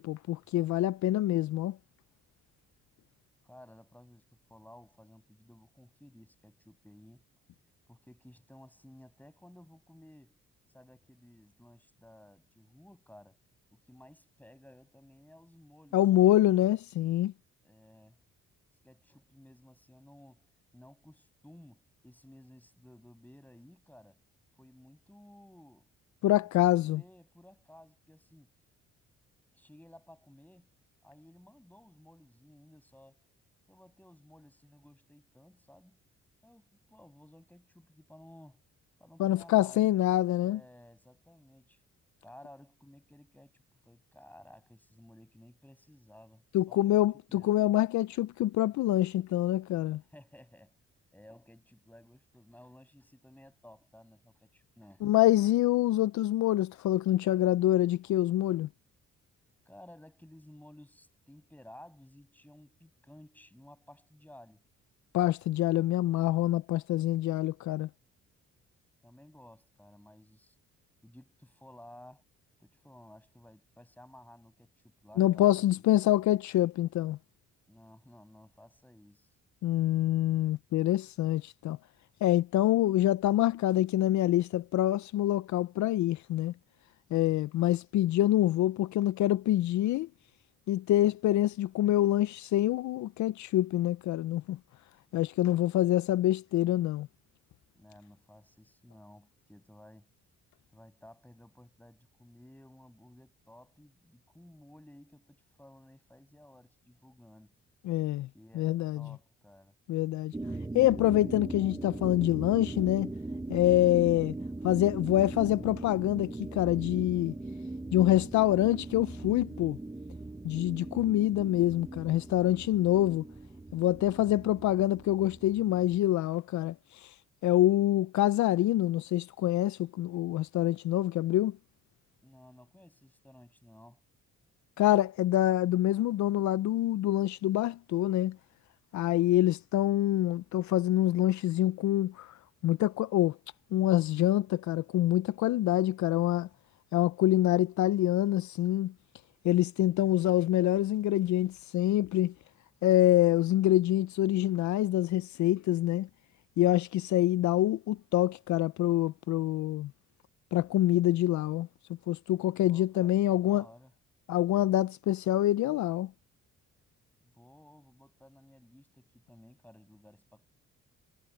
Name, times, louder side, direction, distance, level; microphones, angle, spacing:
voice 1, 0.0-1.8 15.9-17.3 26.2-27.0 39.2-40.6 46.5-50.0 55.0-58.7 65.1-67.9 75.2-77.2 79.6-81.8 82.2-86.5 87.1-90.1 90.7-94.6 95.1-97.1 107.8-108.3 108.6-109.1 109.9-110.3 110.7-113.1 113.5-114.3 114.6-117.3 117.9-119.8 120.4-123.2 123.7-127.1 127.4-131.6 134.8-138.4 138.9-142.4 142.6-143.4 143.7-146.5 146.9-148.9 149.4-152.3 152.8-156.1 156.6-159.9 160.5-161.7 162.1-163.6 164.3-166.1, left 14 dB, 70° left, 0.6 m, -26 dB
voice 2, 3.4-7.2 7.9-10.4 10.7-13.4 13.7-16.4 17.6-18.2 18.8-24.2 24.6-25.9 26.3-28.5 29.5-30.7 31.0-33.2 33.7-36.0 36.4-38.6 39.0-39.9 40.4-41.8 42.2-47.0 47.3-47.5 50.1-50.8 51.1-55.1 59.6-64.6 69.0-70.6 71.0-72.2 72.6-75.8 77.7-79.3 97.8-100.1 100.7-107.5 108.3-109.8 132.2-134.0 162.7-163.9 167.2-170.5, left 1 dB, 5° left, 7.6 m, -56 dB
sound 1, 110.3-126.0, right 2 dB, 10° right, 0.8 m, -40 dB
cardioid pair, 90°, 30 cm